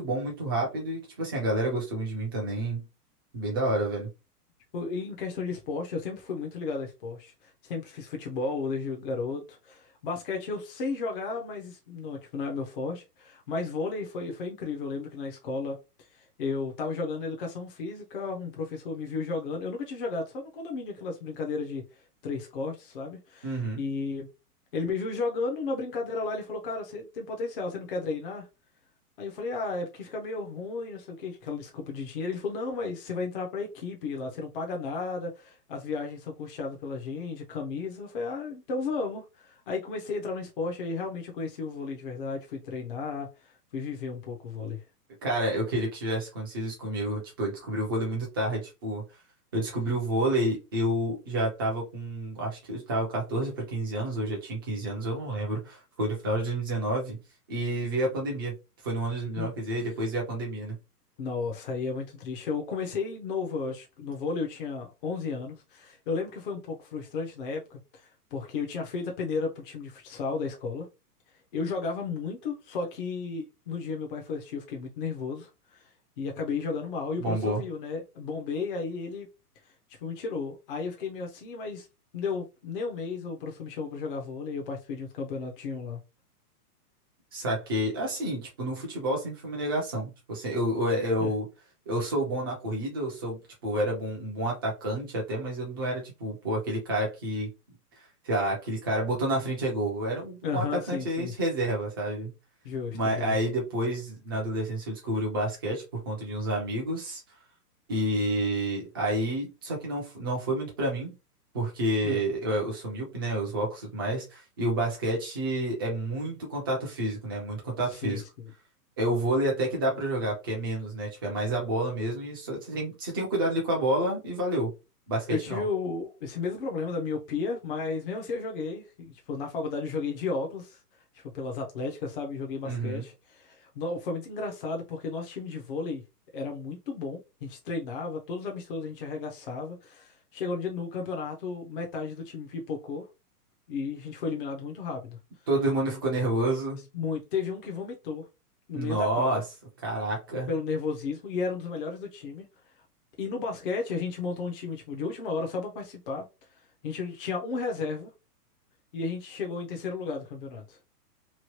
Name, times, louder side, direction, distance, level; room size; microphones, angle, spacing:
voice 1, 0.0-2.8 3.3-4.1 23.4-23.8 45.2-49.0 49.5-57.2 57.5-58.5 58.8-60.8 77.2-77.6 87.3-91.5 91.9-93.4 93.6-97.5 98.2-102.3 102.9-107.2 107.9-111.2 111.5-118.2 119.0-124.7 125.1-125.6 132.6-133.0 145.5-146.8 148.7-149.4 149.8-150.5, right 1 dB, 15° right, 0.4 m, -29 dB
voice 2, 4.7-15.8 16.4-21.8 22.2-24.3 24.7-28.5 29.2-43.3 43.7-44.8 59.4-59.5 61.2-70.9 71.5-75.8 76.2-79.3 80.0-81.9 82.1-86.0 91.2-91.3 100.4-101.3 102.6-103.4 112.0-112.2 117.9-118.5 125.3-130.8 131.1-136.0 136.3-143.1 143.7-145.2 146.9-148.3 148.7-149.4 150.5-152.5 153.2-156.2 156.8-158.1 158.9-160.8, left 4 dB, 35° left, 0.5 m, -33 dB
3.0 x 2.1 x 3.0 m
hypercardioid pair, 155°, 47 cm